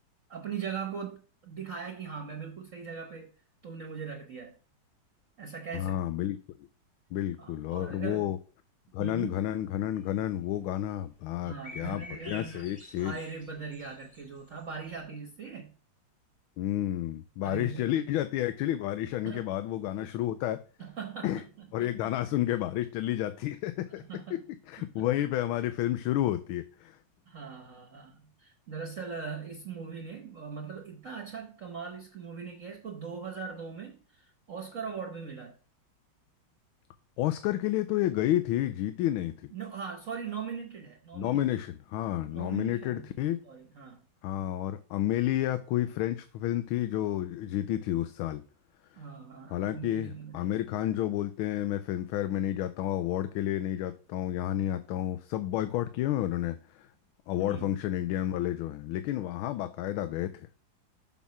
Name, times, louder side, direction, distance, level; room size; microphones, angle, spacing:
voice 1, 0.3-3.3 3.6-4.6 5.4-6.1 7.4-8.3 9.0-9.4 11.4-15.7 17.4-18.1 19.2-19.5 20.8-22.1 23.9-24.4 24.8-25.1 27.3-35.5 39.5-41.4 42.3-43.1 43.4-44.0 48.9-50.5 57.4-57.7, right 6 dB, 45° right, 1.2 m, -40 dB
voice 2, 5.7-6.4 7.1-8.4 8.9-13.2 16.6-20.6 21.2-21.4 21.7-24.0 24.3-27.0 37.2-39.5 41.1-43.4 44.2-48.4 49.5-56.9 57.3-60.5, left 13 dB, 90° left, 1.4 m, -30 dB
sound 1, 10.0-10.7 11.5-15.0, equal, 20° left, 2.1 m, -49 dB
7.4 x 4.0 x 5.9 m
omnidirectional pair, 2.2 m